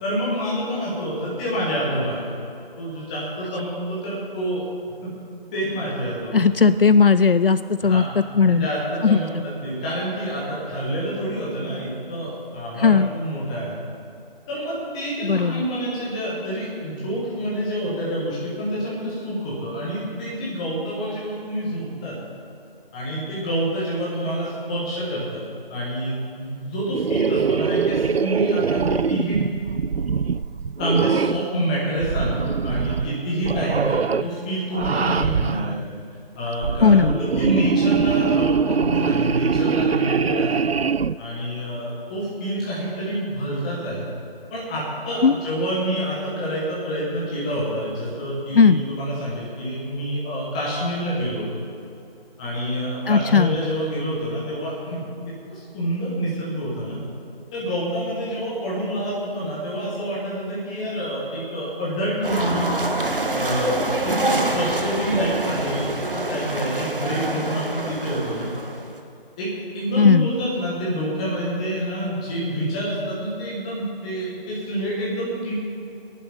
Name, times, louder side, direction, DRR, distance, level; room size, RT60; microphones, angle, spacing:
voice 1, 0.0-2.2 2.8-4.7 5.0-5.1 5.5-6.4 7.8-13.8 14.5-22.1 22.9-25.4 25.7-29.4 30.8-35.8 36.4-40.6 41.2-44.1 44.5-51.4 52.4-57.0 57.5-62.7 63.3-63.8 64.0-68.5 69.4-75.5, right 1 dB, 5° left, -6 dB, 1.3 m, -27 dB
voice 2, 6.3-8.7 9.0-9.4 12.8-13.1 15.2-15.7 36.8-37.2 45.2-45.3 48.5-48.8 53.1-53.6 70.0-70.3, left 5 dB, 65° left, 13 dB, 0.5 m, -17 dB
sound 1, 26.9-31.5 32.0-33.1 33.4-34.3 34.7-35.8 36.5-41.1, right 6 dB, 90° right, 0.5 m, -23 dB
sound 2, 62.2-69.0, right 2 dB, 60° right, 1.6 m, -26 dB
16.5 x 11.0 x 5.2 m, 2.7 s
figure-of-eight pair, 160°, 30 cm